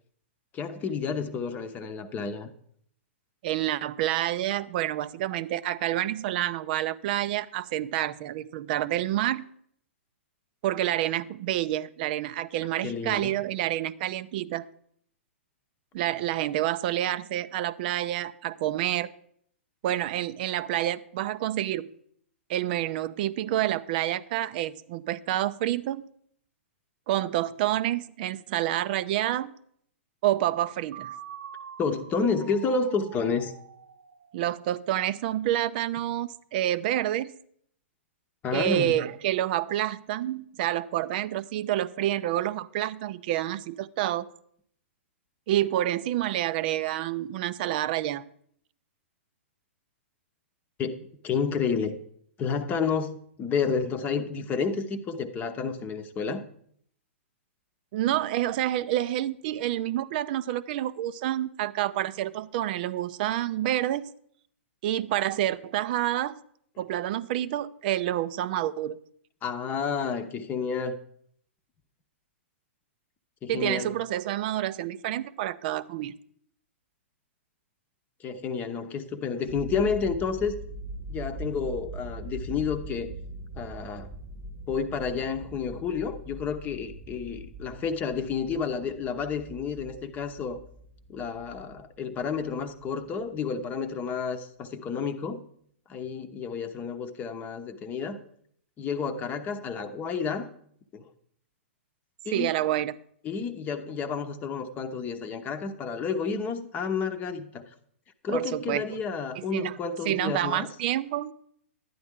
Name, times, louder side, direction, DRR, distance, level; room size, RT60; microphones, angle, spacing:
voice 1, 0.5-2.5 12.8-13.4 31.8-33.5 38.4-39.0 50.8-52.0 52.4-56.4 69.4-71.0 73.4-73.9 78.2-80.6 81.1-83.2 83.6-84.1 84.7-90.6 91.1-95.4 95.9-98.2 98.8-100.5 100.9-101.1 102.2-102.6 103.2-107.6 108.2-110.7, left 5 dB, 25° left, 8 dB, 0.9 m, -30 dB
voice 2, 3.4-9.5 10.6-14.7 15.9-19.1 19.8-21.9 22.5-26.0 27.1-29.5 30.2-31.1 34.3-37.3 38.5-44.3 45.5-48.3 57.9-64.1 64.8-66.4 66.8-69.0 73.5-76.2 102.3-103.0 108.3-108.8 109.4-109.8 110.1-111.3, right 13 dB, 45° right, 16 dB, 0.5 m, -28 dB
sound 1, 30.9-34.8, right 8 dB, 65° right, 0.9 m, -45 dB
sound 2, 79.5-93.6, right 1 dB, 25° right, 1.0 m, -42 dB
11.5 x 9.7 x 3.7 m, 0.65 s
hypercardioid pair, 115°, 7 cm